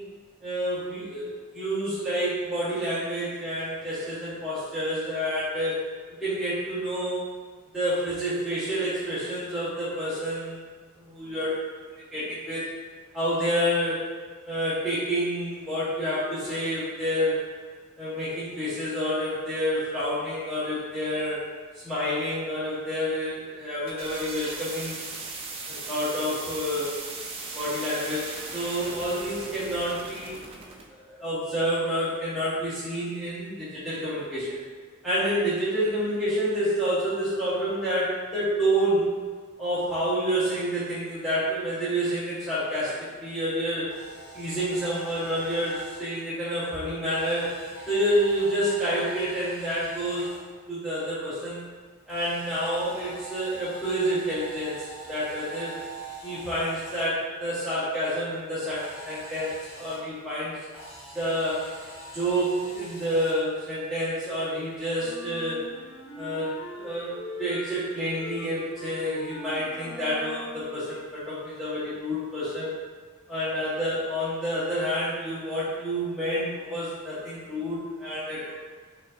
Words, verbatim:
uh, we use like body language and gestures and postures, and uh, you can get to know the phys- facial expressions of the person who you are communicating with, how they are uh, taking what you have to say, if they're uh, making faces, or if they're frowning, or if they're smiling, or if they're having a very welcoming sort of uh, body language. So all these cannot be observed or cannot be seen in digital communication. And in digital communication, there is also this problem that the tone of how you are saying the thing, that whether you're saying it sarcastically, or you're teasing someone, or you're saying it in a funny manner, so you, you just type it and that goes to the other person, and now it's uh, up to his intelligence that whether he finds that the sarcasm in the sen- sentence, or he finds the joke in the sentence, or he just uh, uh, uh, takes it plainly, and say, he might think that oh, the person in front of me is a very rude person. And other, on the other hand, you, what you meant was nothing rude, and it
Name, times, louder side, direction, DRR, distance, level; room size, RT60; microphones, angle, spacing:
voice 1, 0.4-1.3 1.5-5.8 6.2-7.2 7.7-10.6 11.0-11.6 12.1-12.7 13.1-14.0 14.5-17.4 18.0-21.4 21.8-25.0 25.7-26.9 27.5-30.4 30.9-34.6 35.0-39.1 39.6-43.9 44.3-47.5 47.9-50.3 50.7-51.6 52.1-55.8 56.2-60.6 61.1-61.7 62.1-65.6 66.2-72.7 73.3-78.5, equal, ahead, -13 dB, 0.8 m, -28 dB
sound 1, 23.6-30.9, right 3 dB, 25° right, 0.3 m, -38 dB
Camera, 43.8-46.0 47.1-50.4 52.1-57.0 58.7-60.0 60.7-63.4, right 1 dB, 40° left, 1.0 m, -44 dB
sound 2, 65.0-70.7, left 1 dB, 60° left, 0.5 m, -41 dB
4.4 x 2.5 x 2.6 m, 1.5 s
head